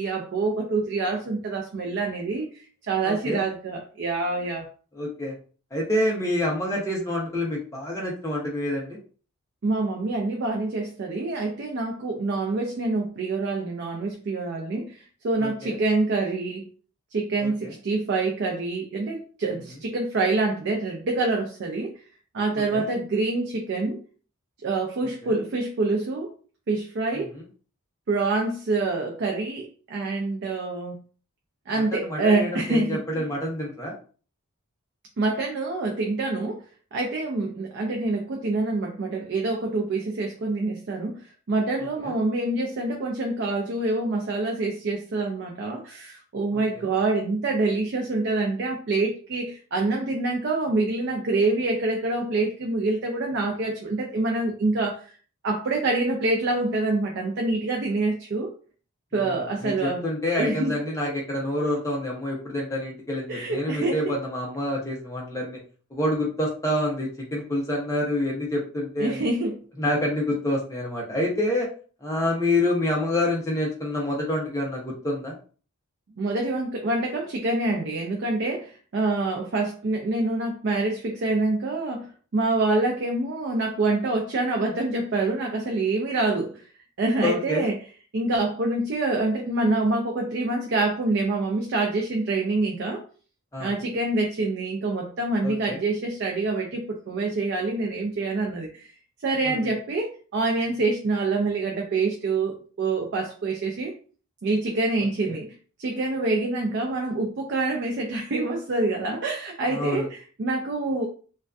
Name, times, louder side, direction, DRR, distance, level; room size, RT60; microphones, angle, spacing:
voice 1, 0.0-4.7 9.6-16.7 17.1-22.0 22.3-24.0 24.6-26.3 26.7-27.3 28.1-31.0 31.7-33.0 35.2-36.6 36.9-41.2 41.5-55.1 55.4-58.5 59.1-60.0 60.4-60.9 63.3-64.0 69.0-69.6 76.2-86.6 87.0-87.7 88.1-93.0 93.6-98.9 99.2-103.9 104.4-105.5 105.8-111.1, right 2 dB, 50° right, 1 dB, 0.4 m, -26 dB
voice 2, 3.0-3.4 4.9-5.3 5.7-9.0 15.4-15.8 17.4-17.7 22.7-22.9 25.2-25.3 27.1-27.4 31.8-34.0 42.0-42.1 46.8-46.9 59.3-65.6 65.9-69.3 69.8-71.7 72.0-75.4 87.2-87.7 93.5-93.7 95.4-95.8 99.5-99.7 105.2-105.4 109.7-110.1, left 1 dB, 15° left, -3 dB, 0.5 m, -27 dB
2.5 x 2.2 x 2.2 m, 0.39 s
head